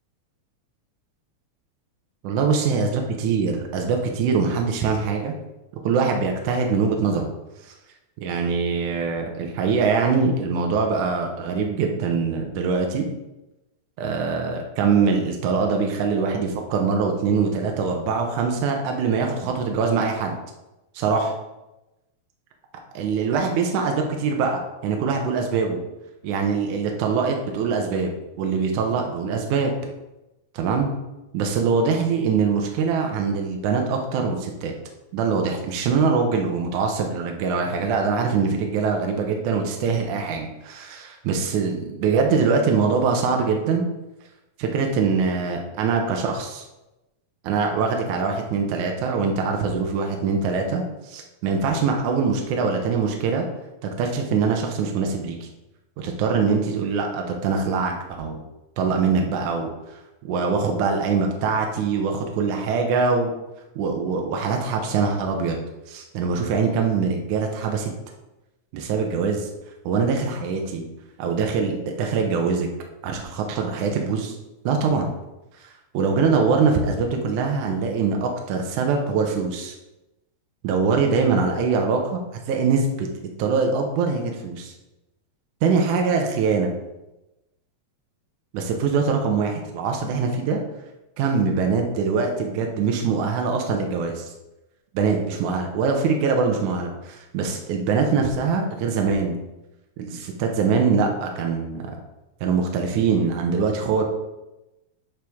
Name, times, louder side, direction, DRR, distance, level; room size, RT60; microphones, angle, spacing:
voice 1, 2.2-5.3 5.8-7.3 8.2-13.1 14.0-20.4 20.9-21.3 23.0-25.8 26.2-28.1 28.4-29.7 30.5-30.9 31.3-34.7 35.1-43.9 44.6-46.7 47.4-53.4 53.8-55.5 56.0-57.9 58.2-58.4 58.8-63.3 63.8-65.6 65.9-67.9 68.7-69.5 69.9-70.8 71.2-72.7 73.0-74.4 74.7-75.1 75.9-79.8 80.6-83.1 83.4-84.7 85.6-86.7 88.5-90.6 91.2-94.3 94.9-99.3 100.0-101.8 102.4-104.0, right 5 dB, 80° right, 2 dB, 2.3 m, -23 dB
11.5 x 4.5 x 3.5 m, 0.98 s
omnidirectional pair, 3.5 m